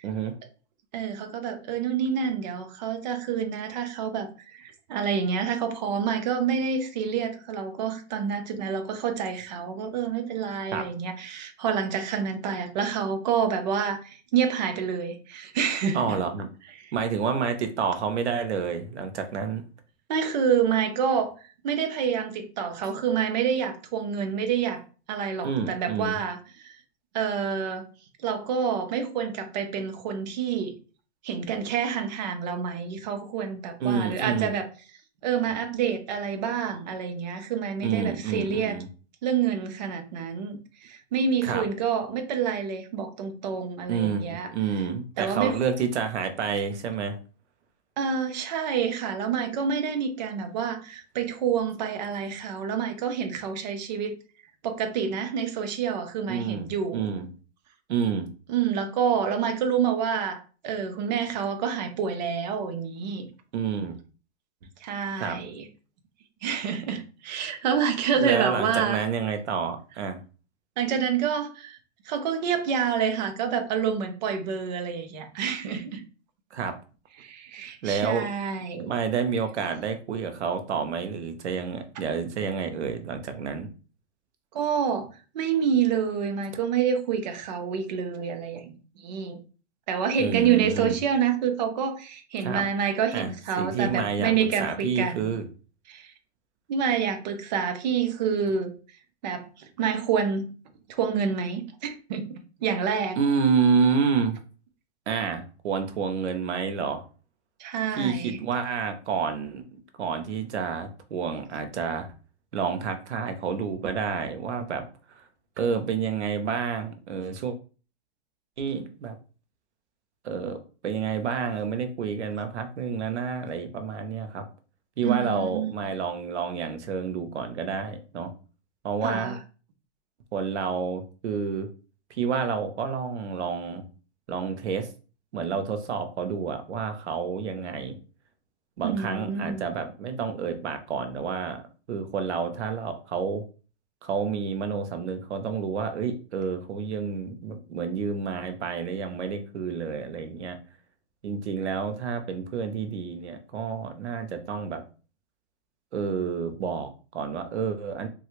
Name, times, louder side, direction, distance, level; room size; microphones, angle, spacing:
voice 1, 0.0-0.3 10.7-10.9 15.9-16.5 16.9-19.6 25.4-26.2 33.8-34.5 37.8-38.9 41.4-41.6 43.9-47.2 56.3-57.3 57.9-58.3 63.5-64.0 65.2-65.4 68.1-70.2 76.5-76.7 77.8-78.3 78.9-83.7 90.2-91.0 92.4-92.6 93.1-93.3 93.6-94.3 94.6-95.4 103.2-104.4 105.1-107.0 108.0-112.1 112.5-114.8 115.2-115.3 115.6-117.6 118.6-119.2 120.2-120.6 120.8-124.4 125.0-128.3 128.8-129.4 130.3-131.7 132.1-133.8 134.3-134.9 135.3-138.0 138.8-141.6 141.9-143.4 144.0-150.6 151.2-154.8 155.9-158.1, right 6 dB, 90° right, 0.7 m, -29 dB
voice 2, 0.9-16.2 20.1-21.3 21.6-24.8 25.1-26.7 27.1-27.8 28.2-30.7 31.2-34.7 35.2-38.8 39.2-44.5 45.2-45.6 48.0-54.1 54.6-57.1 58.5-60.4 60.6-63.3 64.8-65.7 66.4-69.0 70.8-71.8 72.1-76.0 77.2-78.9 84.5-85.1 85.3-88.8 89.0-89.4 89.9-95.3 95.9-96.1 96.7-98.7 99.2-100.5 101.0-102.3 102.6-103.2 107.6-108.4 125.0-125.8 129.0-129.3 138.8-139.6, right 7 dB, 40° right, 0.6 m, -28 dB
3.1 x 2.3 x 3.0 m
hypercardioid pair, 155°, 33 cm